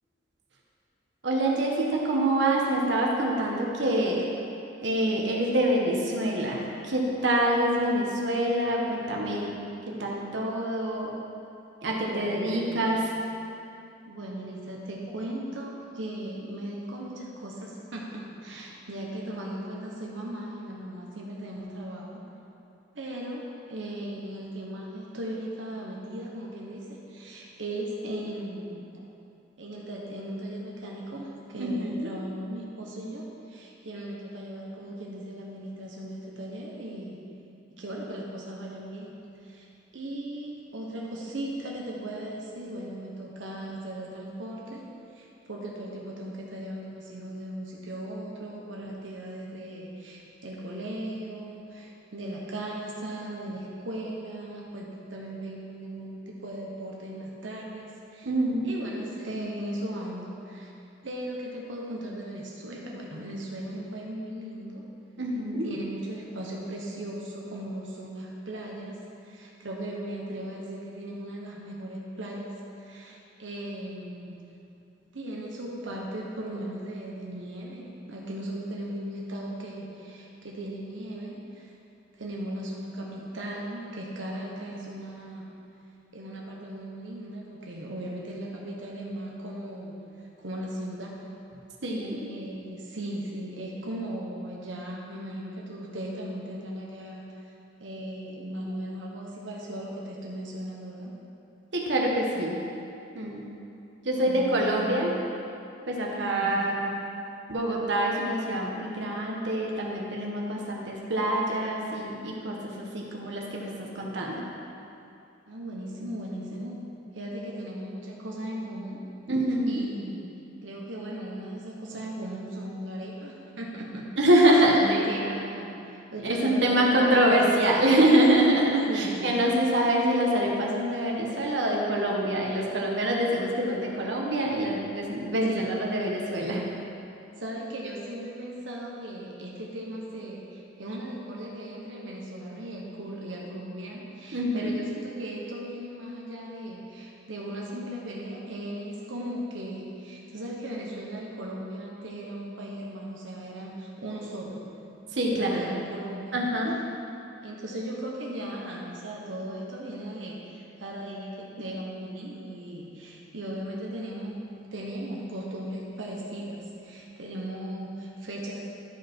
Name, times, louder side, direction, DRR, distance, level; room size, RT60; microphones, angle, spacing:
voice 1, 1.2-4.3 4.8-9.6 9.9-11.1 11.8-13.0 31.6-32.1 58.2-58.9 65.2-65.7 91.8-92.3 101.7-102.6 103.1-103.5 104.0-105.1 105.9-106.9 107.5-114.4 119.3-119.8 124.2-125.0 126.2-136.6 144.3-144.7 155.1-155.7 156.3-156.8, right 1 dB, 65° right, -2 dB, 1.1 m, -25 dB
voice 2, 11.9-12.8 14.0-22.2 22.9-28.9 29.6-37.2 37.7-39.1 39.4-39.7 39.9-44.8 45.1-58.3 58.6-60.7 61.0-64.8 65.6-68.9 69.2-72.5 72.8-74.4 75.1-81.7 82.1-85.5 86.1-89.9 90.4-91.2 92.2-97.2 97.8-101.1 104.1-105.0 106.0-106.5 115.5-116.8 117.1-119.0 119.7-120.3 120.6-124.1 124.7-128.3 128.9-129.4 135.4-135.7 137.4-154.6 155.3-156.4 157.4-168.7, right 1 dB, 90° right, -2 dB, 1.1 m, -37 dB
11.5 x 5.2 x 4.4 m, 2.7 s
head